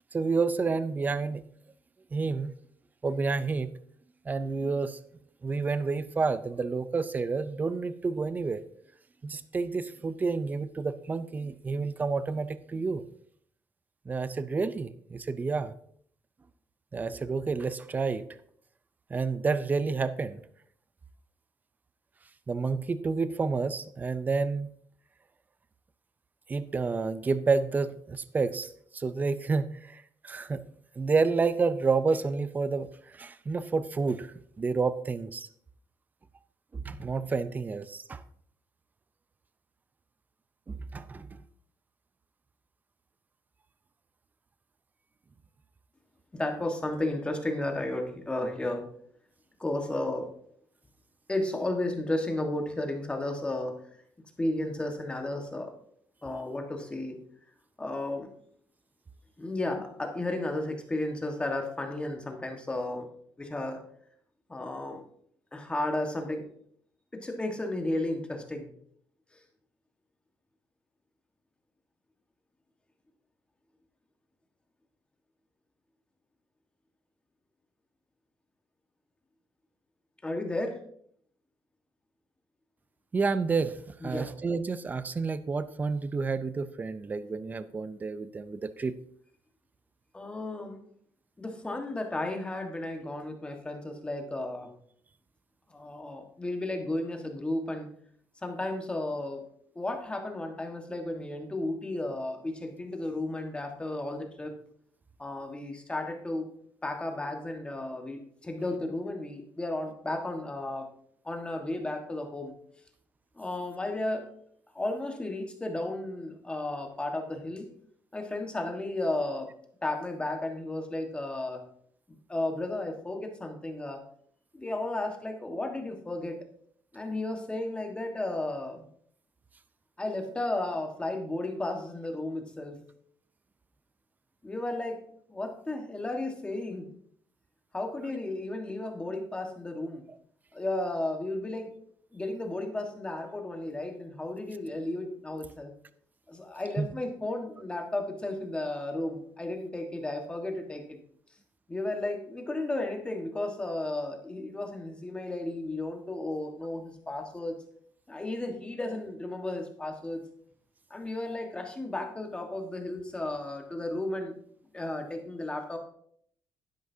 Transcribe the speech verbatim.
So we also ran behind him or behind it, and we was we went very far. Then the local said, "Uh, "Don't need to go anywhere. Just take this fruity and give it to that monkey. He will come automatic to you." Then I said, "Really?" He said, "Yeah." Then I said, "Okay, let's try it." And that really happened. The monkey took it from us, and then it uh, gave back the specs. So they they're like a robbers only for the you know for food. They rob things, not for anything else. That was something interesting that I would uh, hear because uh, it's always interesting about hearing others' uh, experiences and others' uh, uh, what to say. Um yeah, uh, hearing others' experiences that are funny and sometimes uh, which are um hard or something, which makes it really interesting. Are you there? Yeah, I'm there. Uh, Yeah. still just asking like, what fun did you had with your friend? Like when you have gone there with them with the trip. Um, the fun that I had when I gone with my friends is like uh, uh, we'll be like going as a group, and sometimes uh, what happened one time is like when we went to Ooty, uh, we checked into the room, and after all the trip, uh, we started to pack our bags, and uh, we checked out the room, and we we are on back on uh, on our way back to the home. Uh, while we are almost we reached the down uh, part of the hill, my friend suddenly uh, tapped my back and he was like, uh, uh, "Brother, I forget something." Uh, we all asked like, "What did you forget?" And he was saying like that, uh, "I left a uh, flight boarding passes in the room itself." We were like, "What the hell are you saying? How could you re- even leave a boarding pass in the room? Uh, we would be like getting the boarding pass in the airport only, right? And how did you uh, leave it now itself?" So I left my phone laptop itself in the room. I didn't take it. I forget to take it. We were like we couldn't do anything because uh, it it was in his email I D. We don't know, know his passwords. Uh, Either he doesn't remember his passwords, and we were like rushing back to the top of the hills uh, to the room and uh, taking the laptop.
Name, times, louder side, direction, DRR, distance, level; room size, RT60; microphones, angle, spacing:
voice 1, 0.1-1.4 2.1-2.5 3.0-3.7 4.3-5.0 5.4-8.6 9.2-13.0 14.1-15.7 16.9-18.2 19.1-20.4 22.5-24.7 26.5-30.7 31.0-35.5 36.7-38.2 40.7-41.4 83.1-88.9 146.8-146.9, right 4 dB, 25° right, 14 dB, 0.5 m, -29 dB
voice 2, 46.3-48.8 49.6-50.3 51.3-53.8 54.4-55.7 56.2-57.2 57.8-58.3 59.4-63.1 63.4-63.8 64.5-65.0 65.5-66.5 67.1-68.7 69.3-69.4 80.2-80.8 84.0-84.3 90.1-90.8 91.4-94.7 95.7-97.9 98.4-99.4 99.7-104.5 105.2-106.5 106.8-110.9 111.2-112.5 113.4-114.3 114.7-117.7 118.1-119.5 119.8-121.6 122.1-124.0 124.5-126.4 126.9-128.9 130.0-132.8 134.4-135.0 135.3-136.9 137.7-140.0 140.5-141.7 142.1-145.7 146.3-151.0 151.7-157.6 158.1-160.2 160.9-164.3 164.7-165.8, left 2 dB, 15° left, 4 dB, 1.4 m, -33 dB
11.5 x 10.5 x 2.7 m, 0.64 s
cardioid pair, 130°, 7 cm